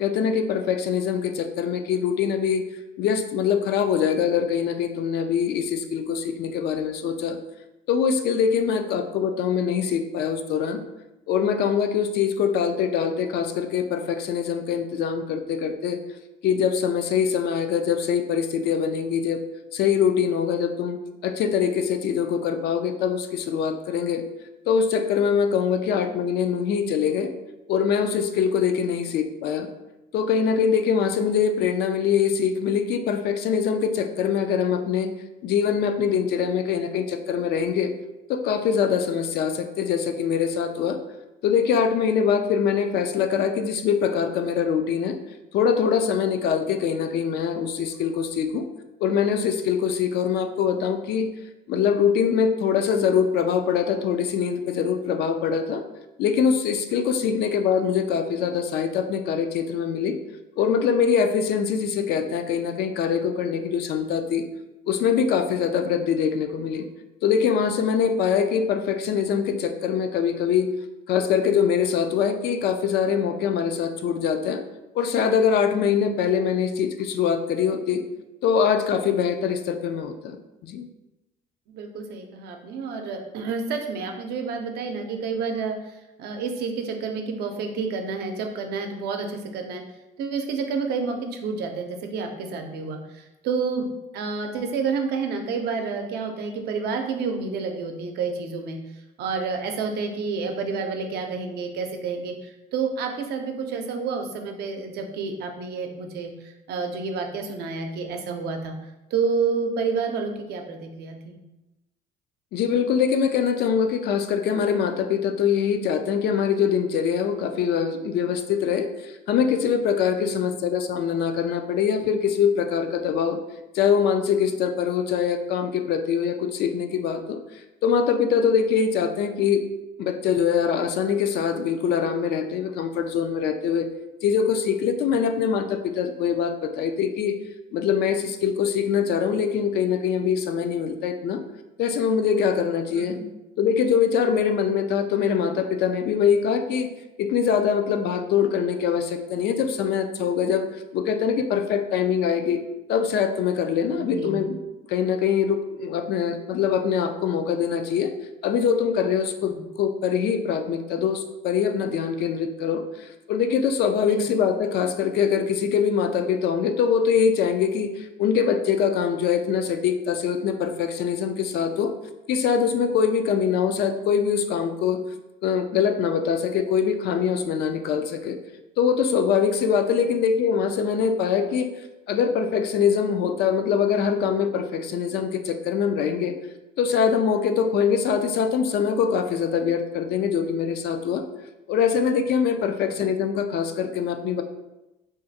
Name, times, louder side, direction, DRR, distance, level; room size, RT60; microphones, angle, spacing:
voice 1, 0.0-2.7 3.0-7.4 7.9-10.8 11.3-16.0 16.4-19.4 19.7-24.3 24.7-27.3 27.7-29.7 30.1-35.1 35.4-37.9 38.3-41.0 41.4-45.2 45.5-48.6 49.0-51.3 51.7-55.8 56.2-60.2 60.6-64.4 64.9-66.9 67.2-70.7 71.1-74.6 74.9-78.0 78.4-80.4 80.6-80.9 112.5-123.4 123.7-127.4 127.8-129.6 130.0-133.9 134.2-137.3 137.7-141.4 141.8-143.2 143.6-146.9 147.2-150.7 150.9-152.6 152.9-154.6 154.9-158.1 158.4-159.5 159.8-171.9 172.3-175.0 175.4-178.4 178.8-181.7 182.1-186.4 186.8-191.2 191.7-194.4, left 7 dB, 70° left, 7 dB, 0.4 m, -23 dB
voice 2, 81.7-85.8 86.2-89.8 90.2-93.9 94.1-98.8 99.2-108.8 109.1-111.4 120.2-120.5 142.9-143.2 154.0-154.4 164.1-164.2 192.7-193.0, right 5 dB, 75° right, 4 dB, 0.6 m, -29 dB
2.5 x 2.4 x 4.0 m, 0.96 s
cardioid pair, 110°, 17 cm